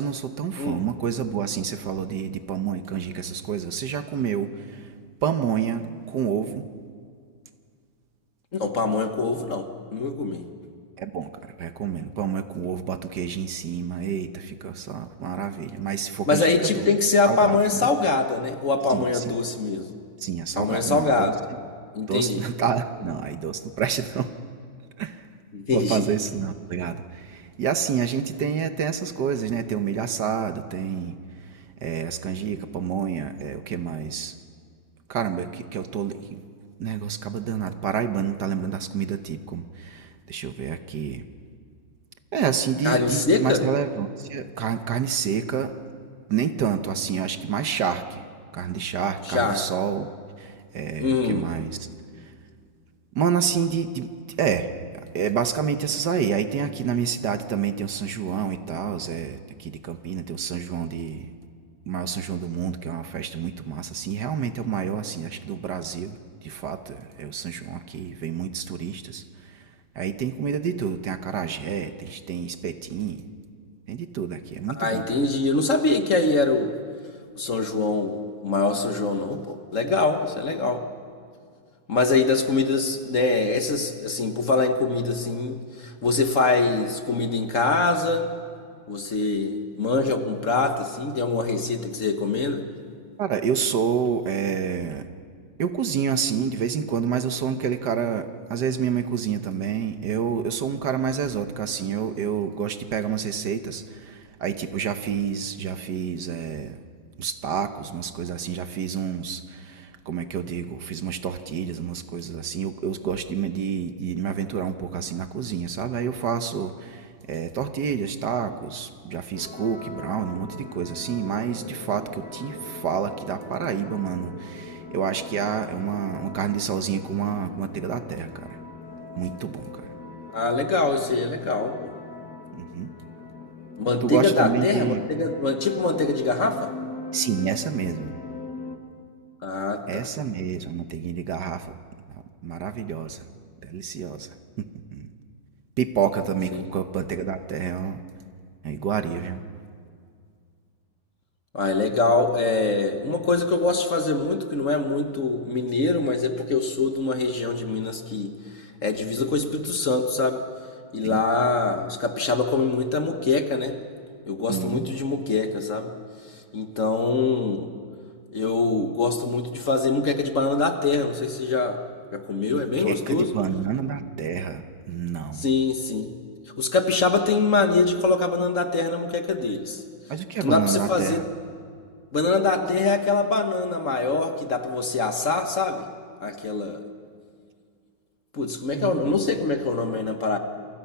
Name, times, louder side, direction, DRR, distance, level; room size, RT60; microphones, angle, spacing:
voice 1, 0.0-4.9 5.2-6.6 11.0-11.3 11.6-16.9 17.3-17.9 18.9-19.3 20.2-21.3 22.1-24.3 25.0-25.2 25.7-31.1 31.8-34.3 35.1-36.4 36.8-41.2 42.3-45.7 46.3-48.2 48.5-50.1 50.4-51.8 53.1-54.1 54.4-54.7 55.1-61.3 61.9-66.2 66.4-69.2 69.9-73.2 73.9-75.0 93.2-95.0 95.6-106.7 107.2-128.6 129.2-129.7 132.5-132.9 134.0-135.0 137.1-138.1 139.9-141.8 142.1-143.2 143.6-144.3 144.9-145.1 145.8-148.0 148.6-149.4 161.0-161.2 164.5-164.9 172.8-175.5 180.1-181.2 188.7-189.2, right 7 dB, 70° right, 9 dB, 1.5 m, -28 dB
voice 2, 8.5-10.5 16.3-19.9 20.5-21.4 21.9-22.4 25.5-26.1 42.8-43.6 49.2-49.6 51.0-51.5 74.8-76.7 77.3-78.2 78.4-80.8 81.9-88.3 88.9-92.7 130.3-131.9 133.8-136.7 139.4-140.1 146.5-146.6 151.5-160.4 160.9-163.8 164.3-165.9 166.5-167.7 168.3-171.8 172.1-173.3 175.3-176.1 176.6-179.8 180.4-181.2 182.1-185.8 186.2-186.8 188.3-190.4, left 3 dB, 45° left, 6 dB, 1.5 m, -24 dB
sound 1, 119.3-138.8, left 3 dB, 60° left, 2.8 m, -40 dB
28.5 x 24.5 x 5.8 m, 2.2 s
omnidirectional pair, 2.0 m